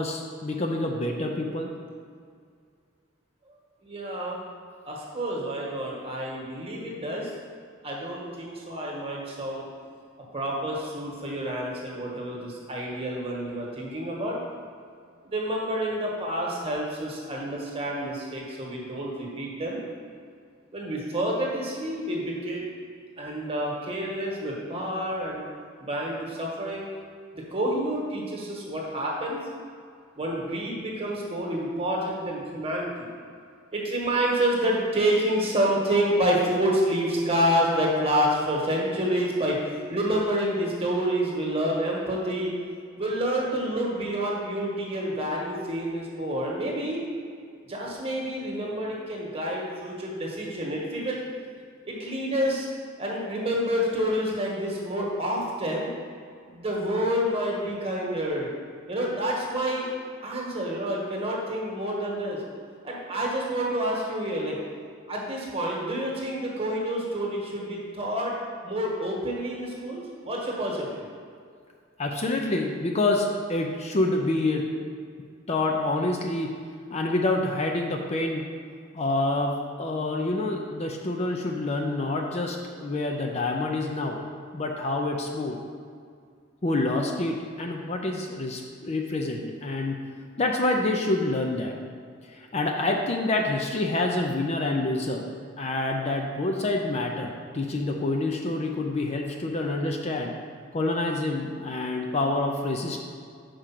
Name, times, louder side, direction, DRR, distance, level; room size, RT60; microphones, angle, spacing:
voice 1, 0.0-1.7 72.0-74.7 75.5-76.5 76.9-78.4 78.9-84.2 84.5-85.6 86.6-90.0 90.4-91.7 92.3-95.3 95.6-100.3 100.7-103.0, left 2 dB, 35° left, 2 dB, 0.5 m, -27 dB
voice 2, 3.8-4.5 4.8-7.3 7.8-9.6 10.3-14.4 15.2-19.8 20.7-22.6 23.2-25.4 25.8-26.8 27.3-29.4 30.2-33.1 33.7-39.6 39.9-42.5 42.9-47.0 47.7-51.2 51.8-52.7 53.0-55.9 56.5-58.5 58.9-59.9 60.2-62.4 62.8-64.6 65.1-68.3 68.6-70.9, equal, 30° right, -2 dB, 1.3 m, -28 dB
5.1 x 4.7 x 5.8 m, 2.2 s
head